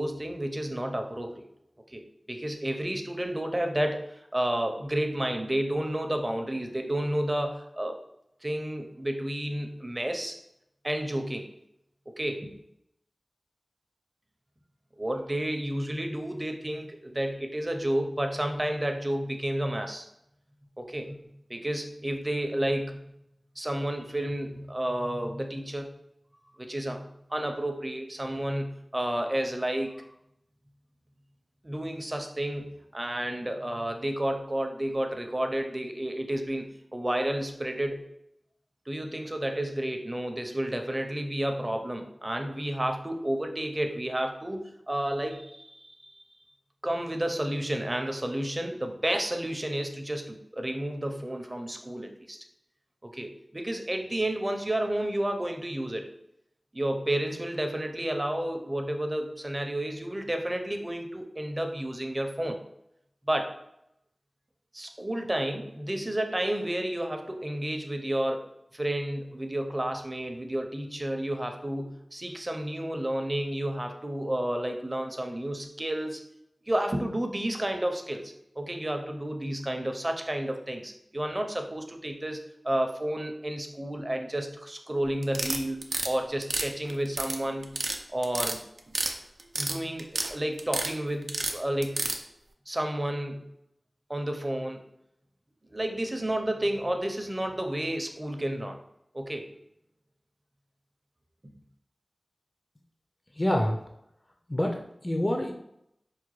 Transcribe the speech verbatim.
those thing which is not appropriate. Okay, because every student don't have that uh, great mind. They don't know the boundaries, they don't know the uh, thing between mess and joking. Okay, what they usually do, they think that it is a joke, but sometimes that joke becomes a mess. Okay, because if they like, someone film uh, the teacher, which is uh, unappropriate, someone uh, is like doing such thing, and uh, they got caught, they got recorded, they, it has been viral spreaded. Do you think so that is great? No, this will definitely be a problem, and we have to overtake it. We have to uh, like come with a solution, and the solution, the best solution is to just remove the phone from school at least. Okay, because at the end, once you are home, you are going to use it. Your parents will definitely allow, whatever the scenario is, you will definitely going to end up using your phone. But school time, this is a time where you have to engage with your friend, with your classmate, with your teacher. You have to seek some new learning, you have to uh, like learn some new skills. You have to do these kind of skills. Okay, you have to do these kind of such kind of things. You are not supposed to take this uh, phone in school and just scrolling the reel, or just chatting with someone, or doing like talking with uh, like someone on the phone. Like, this is not the thing, or this is not the way school can run. Okay. Yeah, but you are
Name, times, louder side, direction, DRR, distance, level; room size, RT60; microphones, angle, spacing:
voice 1, 0.0-1.5 1.9-8.0 8.4-10.4 10.8-11.5 12.1-12.5 15.0-20.1 20.8-23.0 23.6-25.9 26.6-30.0 31.6-32.6 32.9-38.1 38.9-46.2 46.8-52.4 53.0-56.1 56.7-62.6 63.3-63.6 64.7-76.2 76.7-87.8 88.1-88.6 89.6-92.0 92.7-93.5 94.1-94.8 95.6-98.8 99.1-99.5, right 1 dB, 30° right, 4 dB, 0.5 m, -31 dB
sound 1, 85.2-86.1 86.4-87.4 87.6-88.0 88.2-89.1 89.4-90.3 90.6-90.9 91.3-92.2, right 2 dB, 80° right, 0.4 m, -29 dB
voice 2, 103.4-103.8 104.5-105.5, left 1 dB, 30° left, 2 dB, 0.4 m, -27 dB
4.6 x 2.2 x 3.0 m, 0.79 s
cardioid pair, 45°, 0 cm